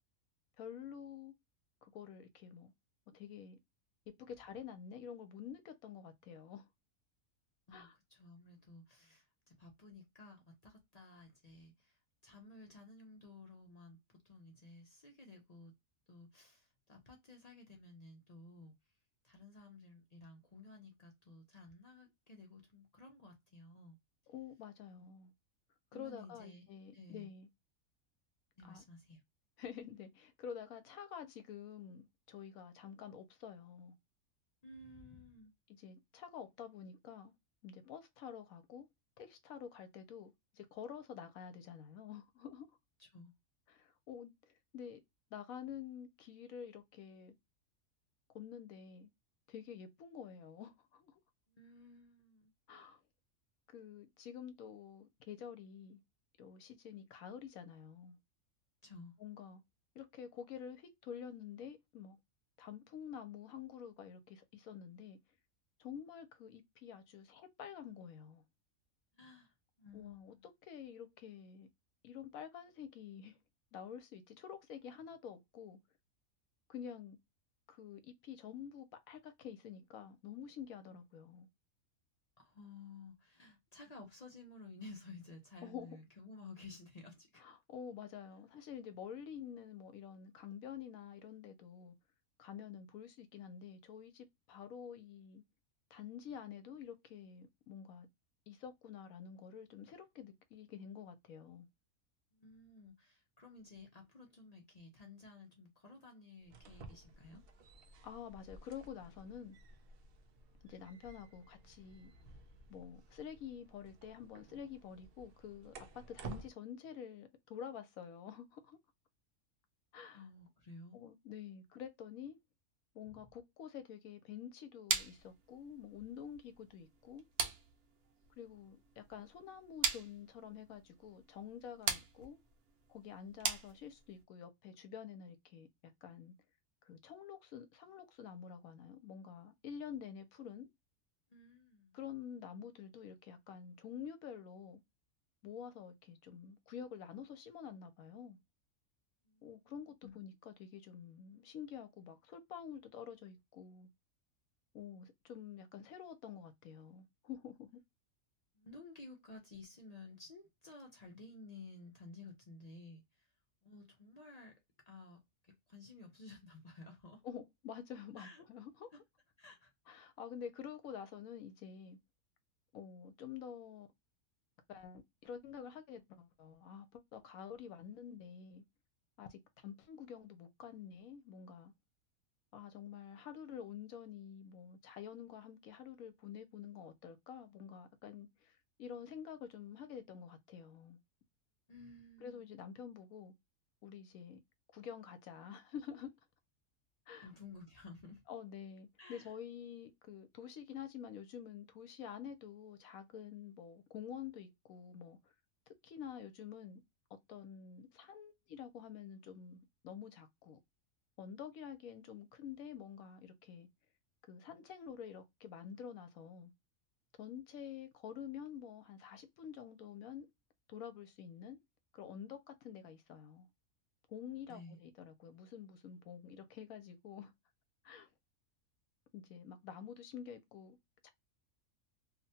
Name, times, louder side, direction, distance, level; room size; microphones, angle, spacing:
voice 1, 0.6-1.3 1.8-2.7 3.1-3.6 4.2-6.7 7.7-7.9 24.3-25.3 25.9-27.5 28.6-28.8 29.6-33.9 35.7-37.3 37.6-38.9 39.2-42.7 43.7-45.0 45.3-47.3 48.3-49.1 49.5-51.2 52.7-53.0 53.7-56.0 56.4-58.2 59.2-59.6 59.9-62.2 62.6-65.2 65.8-68.4 69.9-71.7 72.0-73.4 73.7-75.8 76.7-77.2 77.7-81.5 85.6-85.9 87.4-92.0 92.4-95.4 95.9-98.1 98.5-101.7 108.0-109.6 110.6-112.1 112.7-118.8 119.9-120.3 120.9-122.4 122.9-127.2 128.4-132.4 132.9-135.7 136.0-136.3 136.9-140.7 141.9-144.8 145.4-148.4 149.4-153.9 154.7-157.8 167.2-168.9 169.9-172.0 172.7-173.9 174.7-178.6 179.2-181.7 182.5-191.0 192.2-193.3 193.8-194.4 194.7-196.1 197.1-197.3 198.3-205.3 205.8-206.8 207.3-210.6 211.2-213.7 214.3-216.5 217.2-220.3 220.7-221.6 221.9-223.5 224.1-227.3 227.8-228.1 229.1-230.8 231.0-231.1, left 8 dB, 75° left, 1.0 m, -49 dB
voice 2, 7.7-11.9 12.2-15.7 16.1-18.7 19.2-24.0 24.9-25.0 25.9-27.3 28.6-29.2 34.6-35.5 43.0-43.3 51.5-52.5 58.8-59.1 69.1-69.5 69.8-70.5 82.4-87.4 102.3-107.4 112.2-112.4 120.1-121.0 141.3-142.0 149.3-149.5 150.0-150.2 158.6-163.3 163.6-164.6 164.9-167.2 168.2-168.4 169.4-169.7 191.7-192.5 197.2-198.2 199.0-199.3 224.5-224.8, left 3 dB, 50° left, 0.4 m, -55 dB
sound 1, 106.4-116.5, right 4 dB, 65° right, 0.5 m, -54 dB
sound 2, 124.9-134.2, right 6 dB, 90° right, 1.1 m, -41 dB
2.8 x 2.2 x 2.6 m
omnidirectional pair, 1.5 m